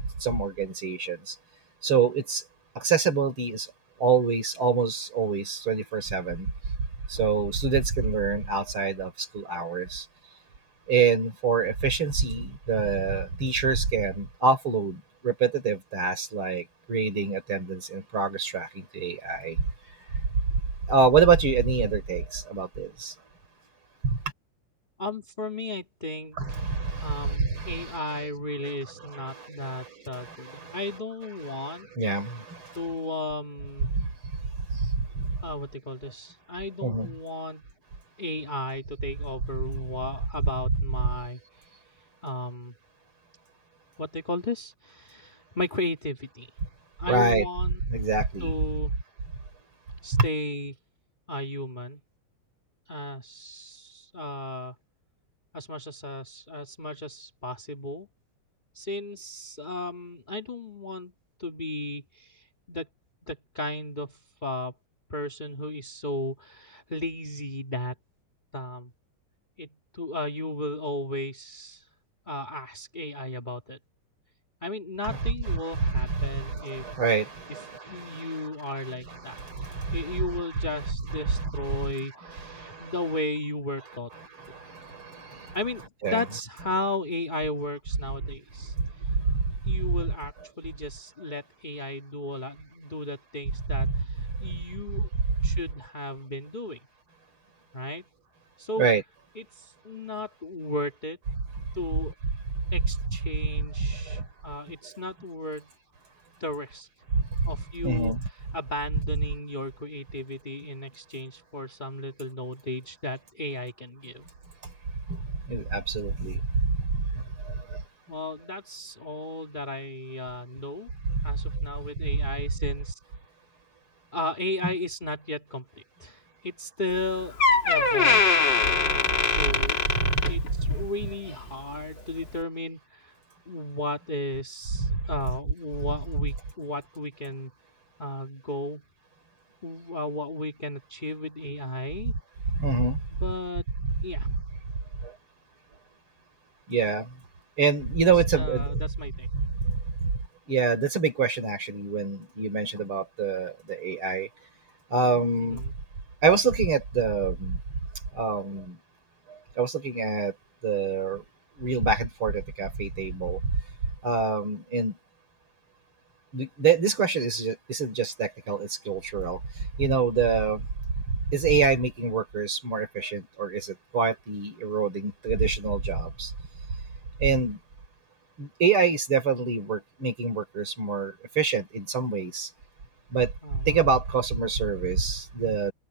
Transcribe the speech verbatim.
some organizations. So it's accessibility is always, almost always twenty-four seven. So students can learn outside of school hours. And for efficiency, the teachers can offload repetitive tasks like grading, attendance, and progress tracking to A I. Uh, what about you? Any other takes about this? Um, for me, I think um A I really is not that uh, good. I don't want Yeah. to um uh what they call this. I don't Hmm. want A I to take over what about my um what they call this, my creativity. I Right. want Exactly. to stay a human as uh as much as as, as much as possible, since um I don't want to be the the kind of uh person who is so lazy that um it to uh, you will always uh, ask A I about it. I mean, nothing will happen if Right. if you are like that. Y- You will just destroy the way you were taught to. I mean, Yeah. that's how A I works nowadays. You will actually just let A I do a lot, do the things that you should have been doing, right? So Right. it's not worth it to exchange. Uh, it's not worth the risk of you Hmm. abandoning your creativity in exchange for some little knowledge that A I can give. Absolutely. Well, that's all that I uh, know as of now with A I, since uh, A I is not yet complete. It's still evolving. So it's really hard to determine what is uh what we what we can uh go uh, what we can achieve with A I. Hmm. But yeah, Yeah. And you know, that's it's a uh that's my take. yeah, that's a big question actually when you mentioned about the the A I. Um, Mm-hmm. I was looking at the um, I was looking at the real back and forth at the cafe table. Um, and th- th- this question is ju- isn't just technical; it's cultural. You know, the is A I making workers more efficient, or is it quietly eroding traditional jobs? And A I is definitely work making workers more efficient in some ways. But think Uh-huh. about customer service. The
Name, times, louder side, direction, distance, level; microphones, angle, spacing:
voice 1, 0.2-1.2 1.8-2.4 2.8-3.7 4.0-6.5 7.1-9.1 9.3-10.0 10.9-15.0 15.2-16.6 16.9-18.7 18.9-19.6 20.9-23.1 26.4-27.9 32.0-32.4 36.8-37.1 47.1-47.4 47.9-48.5 50.1-50.3 75.1-75.2 75.7-76.2 76.7-77.7 79.9-80.2 81.2-81.8 86.0-86.2 98.8-99.0 107.8-108.2 115.5-116.3 130.1-130.2 142.6-143.0 146.7-147.0 147.6-148.6 150.5-154.3 154.9-155.6 156.2-157.6 158.2-158.7 159.6-160.3 160.6-161.2 161.6-163.4 164.0-164.9 166.3-169.4 169.8-170.6 171.3-173.6 173.9-176.3 177.2-177.6 178.4-182.5 183.1-183.3 183.7-185.7, right 5 dB, 75° right, 4.8 m, -25 dB
voice 2, 25.0-26.6 27.0-31.9 32.7-33.9 35.4-37.6 38.2-41.7 42.2-42.7 44.0-46.5 47.0-47.8 48.4-49.0 50.0-50.8 51.3-52.0 52.9-54.8 55.5-58.1 58.7-61.1 61.4-62.9 63.3-64.7 65.1-67.9 68.5-68.9 69.6-71.9 72.3-73.8 74.6-76.9 77.5-79.4 79.9-84.1 85.5-88.7 89.6-95.1 95.4-96.8 97.7-98.0 98.6-98.9 99.4-101.2 101.7-102.1 102.7-105.7 106.4-106.9 107.5-108.1 108.5-114.3 118.1-120.9 121.2-123.0 124.1-127.4 127.7-128.5 129.2-129.8 130.3-133.1 133.5-137.5 138.0-138.8 139.6-142.1 143.1-143.6 144.0-144.3 148.0-149.3 155.4-155.7 183.4-184.0, left 1 dB, 20° left, 2.0 m, -34 dB
Door, 126.9-127.0 127.4-130.9 131.2-131.5 132.2-132.3, left 4 dB, 55° left, 3.7 m, -23 dB
omnidirectional pair, 2.3 m